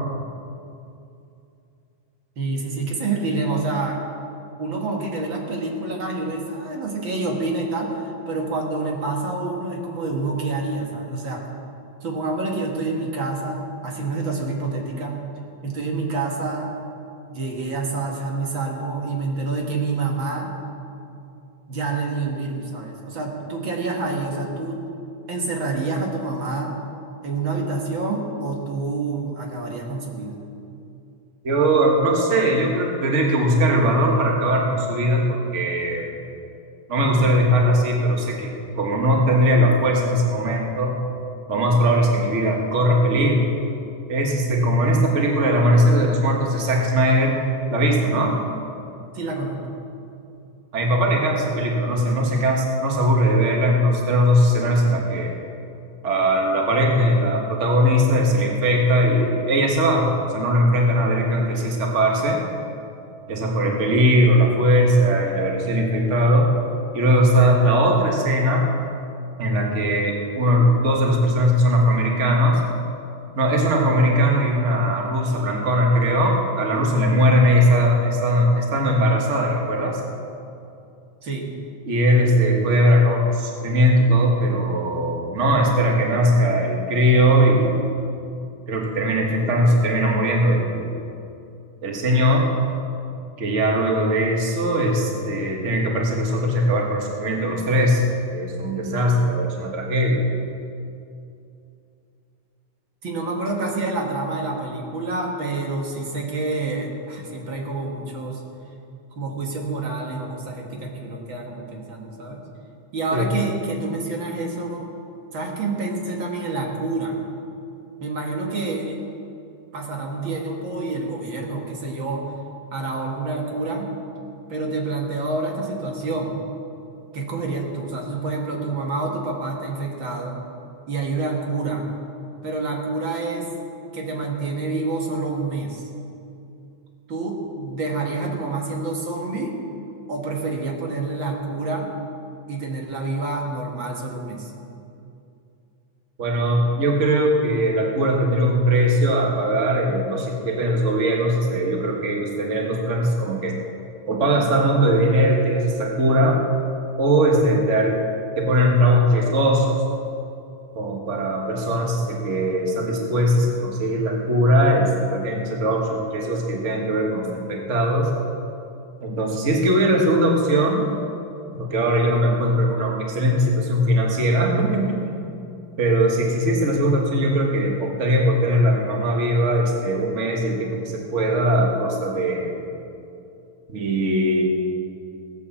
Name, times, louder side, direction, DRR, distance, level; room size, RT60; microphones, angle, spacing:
voice 1, 2.4-4.0 4.6-11.4 12.0-15.2 15.6-16.7 17.3-20.5 21.7-24.8 25.3-26.8 27.2-30.4 49.1-49.6 81.2-81.5 103.0-108.4 109.2-112.4 112.9-114.9 115.3-117.2 118.0-119.0 119.7-122.3 122.7-123.9 124.5-126.3 127.1-130.4 130.9-131.9 132.4-133.5 133.9-135.8 137.1-139.6 140.1-141.9 142.5-144.5, right 3 dB, 45° right, 0 dB, 1.9 m, -27 dB
voice 2, 31.4-36.1 36.9-41.0 41.5-43.5 44.1-47.4 47.7-48.4 50.7-55.4 56.0-62.4 63.3-66.5 66.9-68.6 69.4-72.6 73.3-80.0 81.9-87.9 88.7-90.9 91.8-92.5 93.4-98.0 98.3-100.2 113.1-113.3 146.2-153.6 154.1-156.4 157.0-158.0 158.4-159.8 160.7-168.1 169.0-170.9 171.5-175.1 175.8-182.6 183.7-184.4, equal, 80° right, 0 dB, 0.6 m, -20 dB
17.5 x 8.7 x 7.2 m, 2.6 s
omnidirectional pair, 3.9 m